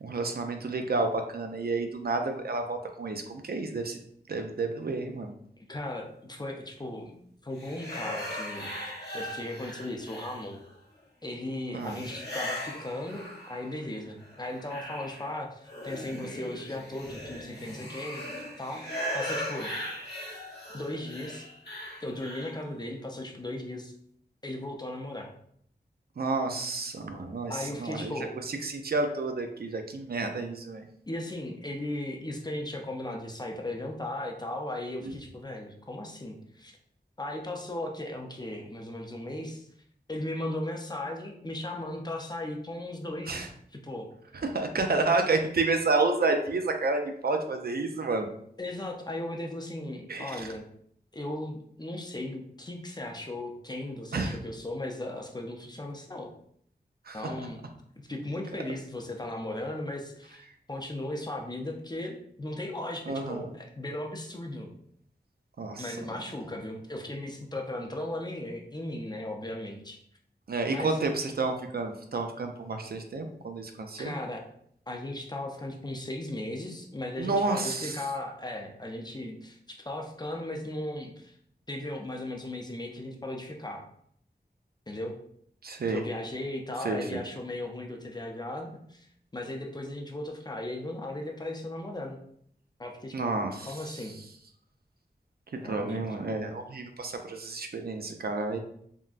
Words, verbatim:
um relacionamento legal, bacana, e aí do nada ela volta com ex. Como que é isso? Deve ser deve deve doer, hein, mano. Cara, foi tipo, foi com um cara que eu que aconteceu isso, o Ramon. Ele, a Hã. gente estava ficando, aí beleza. Aí ele estava falando, tipo, ah, pensei em você hoje o dia todo, que não sei o que, não sei o que, tal. Passou, tipo, dois dias, eu dormi na casa dele, passou, tipo, dois dias, ele voltou a namorar. Nossa, mano, Aí eu nossa, fiquei, nossa, já tipo, consigo sentir a dor daqui já, que merda isso, velho. e assim, ele, isso que a gente tinha combinado de sair pra jantar e tal, aí eu fiquei, tipo, velho, como assim? Aí passou, o quê? É o quê? Mais ou menos um mês, ele me mandou mensagem me chamando pra sair com os dois, tipo. Caraca, ele teve essa ousadia, essa cara de pau de fazer isso, mano? Exato. Aí eu olhei e falei assim: olha, eu não sei o que que você achou, quem você achou que eu sou, mas a- as coisas não funcionam assim, não. Então, eu fico muito feliz que você tá namorando, mas continue sua vida, porque não tem lógica, tipo, Aham. é beira um absurdo. Mas Nossa, mano. machuca, viu? Eu fiquei me procurando problema em, em mim, né, obviamente. É, e quanto Mas, tempo vocês estavam ficando? Estavam ficando por bastante tempo quando isso aconteceu? cara, a gente tava ficando tipo uns seis meses, mas a gente parou de Nossa! ficar. É, a gente tipo, tava ficando, mas não. Teve um- mais ou menos um mês e meio que a gente parou de ficar, entendeu? Que eu Sei, viajei e tal, sei, aí ele sei. achou meio ruim de eu ter viajado, mas aí depois a gente voltou a ficar. E aí do nada ele apareceu namorando. Aí eu fiquei tipo, como assim? Nossa, que droga, hein, mano? Aí, É horrível passar por essas experiências, cara.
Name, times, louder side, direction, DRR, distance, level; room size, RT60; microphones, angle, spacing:
voice 1, 0.0-4.0 4.3-5.3 11.7-12.0 26.2-28.1 28.5-30.8 43.3-43.5 44.4-48.3 50.1-50.5 54.1-54.4 57.1-57.2 63.1-63.4 65.6-66.0 70.5-74.1 77.2-78.0 85.6-86.0 86.8-87.2 93.1-93.8 95.5-98.6, right 3 dB, 60° right, 5 dB, 0.4 m, -30 dB
voice 2, 5.7-7.2 7.4-8.7 9.1-10.6 11.2-18.2 18.6-18.8 19.1-19.7 20.7-21.4 22.0-23.9 24.4-25.3 27.5-28.3 31.1-36.7 37.2-39.7 40.1-44.1 48.6-50.7 51.1-56.3 57.1-57.6 58.1-64.7 65.8-70.0 70.7-71.0 74.0-74.4 74.9-81.3 81.7-83.8 84.9-85.2 85.9-89.1 89.3-92.2 92.8-94.2 95.6-96.2, left 1 dB, 25° left, 2 dB, 0.5 m, -37 dB
sound 1, 7.6-10.7 11.8-13.8 14.2-22.7, equal, 70° left, 1.0 m, -38 dB
3.6 x 2.2 x 2.5 m, 0.67 s
wide cardioid pair, 55°, 18 cm